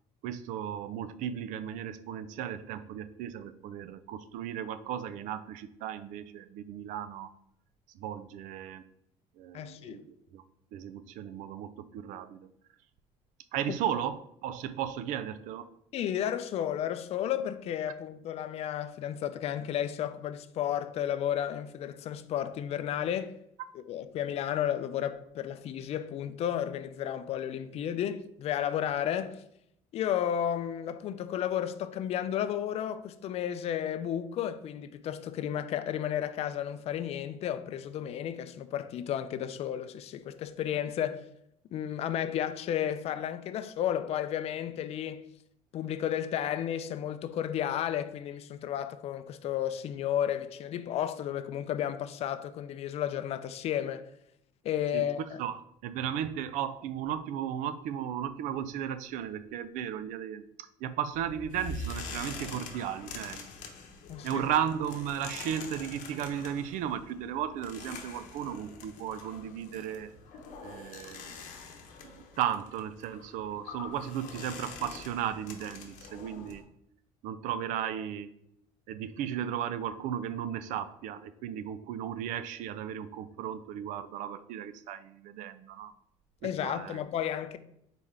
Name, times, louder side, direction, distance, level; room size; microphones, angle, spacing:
voice 1, 0.2-7.3 7.9-8.8 9.4-10.4 10.7-12.5 13.5-15.7 54.9-55.1 55.4-60.5 60.8-63.5 64.2-70.1 70.6-71.5 72.0-76.6 77.2-78.3 78.9-85.9 86.4-87.0, right 9 dB, 70° right, 0.4 m, -35 dB
voice 2, 9.5-10.0 13.7-13.8 15.9-23.3 23.7-29.4 29.9-41.2 41.7-45.2 45.7-54.0 54.6-55.4 64.1-64.5 86.4-87.6, left 10 dB, 50° left, 0.4 m, -33 dB
sound 1, 61.1-76.6, left 3 dB, 70° left, 0.8 m, -45 dB
4.1 x 3.6 x 3.3 m
cardioid pair, 110°, 13 cm